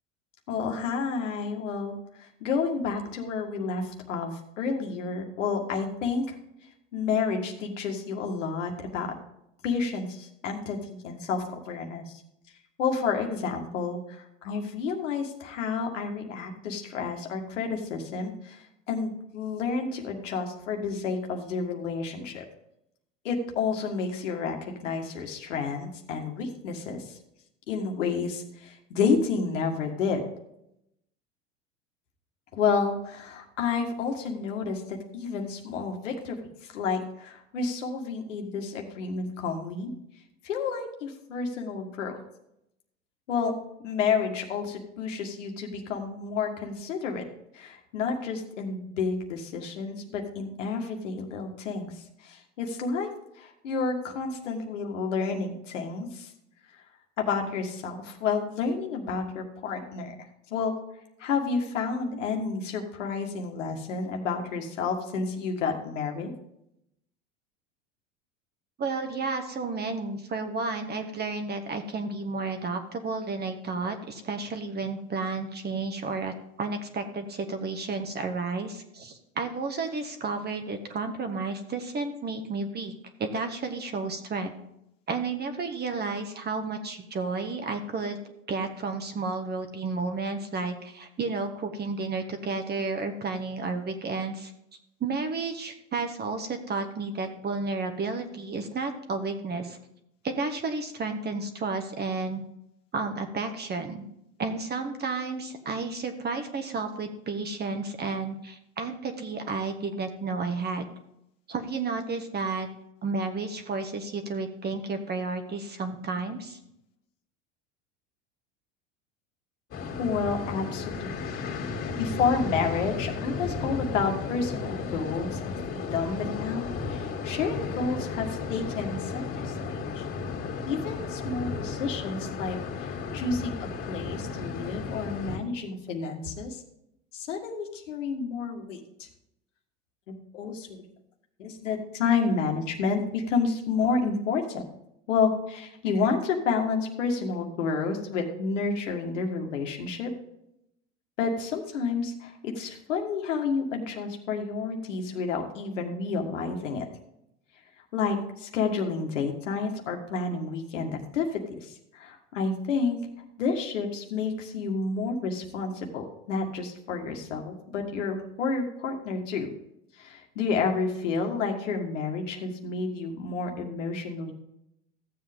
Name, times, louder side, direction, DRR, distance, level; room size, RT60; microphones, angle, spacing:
voice 1, 0.5-6.4 6.9-9.1 9.6-12.1 12.8-22.4 23.2-27.1 27.7-30.2 32.5-39.9 40.4-42.2 43.3-43.6 43.8-47.3 47.5-51.9 52.2-53.1 53.4-56.3 57.2-60.1 60.5-60.8 61.2-66.3 120.0-121.5 122.0-130.1 130.7-136.6 137.1-139.1 140.1-140.9 141.4-144.6 145.1-150.1 151.2-156.9 157.9-163.0 163.4-169.5 170.0-174.3, left 5 dB, 75° left, 2 dB, 1.8 m, -30 dB
voice 2, 68.8-82.9 83.2-84.5 85.1-88.2 88.5-94.5 95.0-99.8 100.2-102.4 102.9-104.1 104.4-110.8 111.5-112.7 113.0-116.6, right 4 dB, 25° right, 6 dB, 1.3 m, -32 dB
sound 1, 119.7-135.4, left 5 dB, 35° left, 2.6 m, -34 dB
15.0 x 7.6 x 3.6 m, 0.80 s
hypercardioid pair, 85°, 38 cm